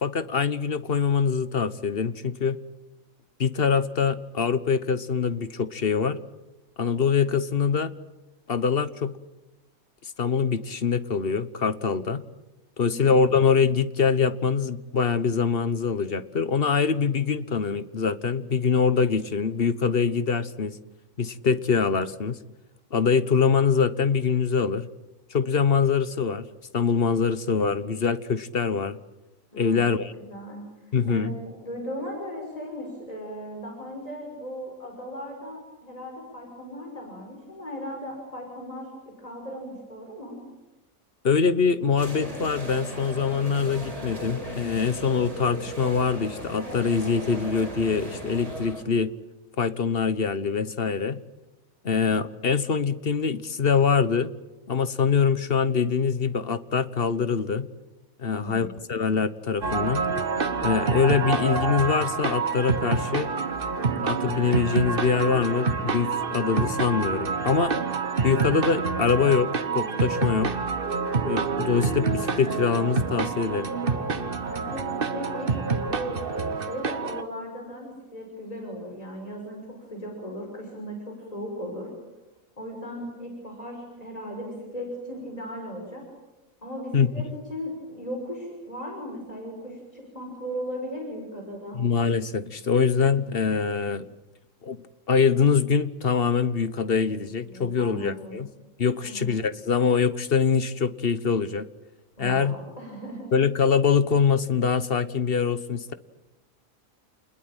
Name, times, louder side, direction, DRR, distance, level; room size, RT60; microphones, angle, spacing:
voice 1, 0.0-2.6 3.4-6.2 6.8-7.9 8.5-9.1 10.2-12.2 12.8-20.8 21.2-22.4 22.9-24.9 25.3-26.4 26.7-29.0 29.5-30.1 30.9-31.3 41.2-49.1 49.6-51.2 51.8-54.3 54.7-57.7 58.2-60.0 60.6-63.3 64.0-67.7 68.2-70.5 71.2-73.7 86.9-87.1 91.7-94.0 94.6-94.8 95.1-98.5 98.8-101.7 102.2-102.5 103.3-105.9, left 6 dB, 45° left, 13 dB, 1.3 m, -24 dB
voice 2, 12.8-13.3 29.5-29.8 30.2-40.4 58.2-58.8 74.5-81.9 82.6-86.1 86.6-91.8 97.4-98.4 99.0-99.3 102.2-103.3, equal, 25° left, 0 dB, 6.3 m, -37 dB
sound 1, 42.0-48.8, equal, 25° right, 4.9 m, -37 dB
sound 2, 59.6-77.2, right 4 dB, 40° right, 1.4 m, -27 dB
29.0 x 21.0 x 8.9 m, 1.1 s
omnidirectional pair, 1.4 m